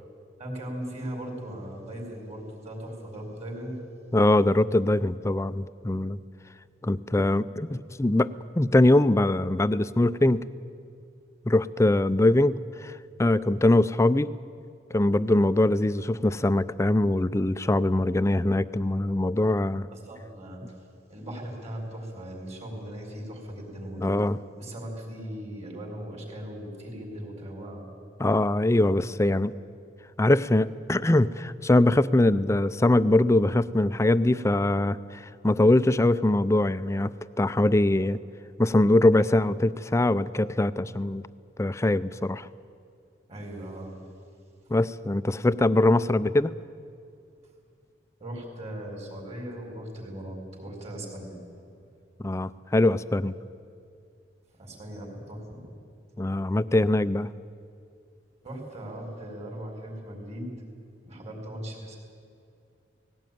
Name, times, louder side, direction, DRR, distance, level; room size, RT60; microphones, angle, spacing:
voice 1, 0.4-3.8 18.2-18.3 19.9-20.8 21.1-24.1 24.6-27.9 43.3-44.0 47.4-47.5 48.2-51.3 54.5-55.6 58.4-60.6 61.0-62.0, right 1 dB, 35° right, 1 dB, 4.6 m, -38 dB
voice 2, 4.1-6.2 6.8-8.3 8.5-10.4 11.5-14.3 14.9-19.9 24.0-24.4 28.2-29.5 30.2-38.2 38.6-41.2 41.6-42.5 44.7-46.5 52.2-53.3 56.2-57.3, left 1 dB, 15° left, 15 dB, 0.4 m, -22 dB
18.5 x 17.0 x 9.3 m, 2.4 s
head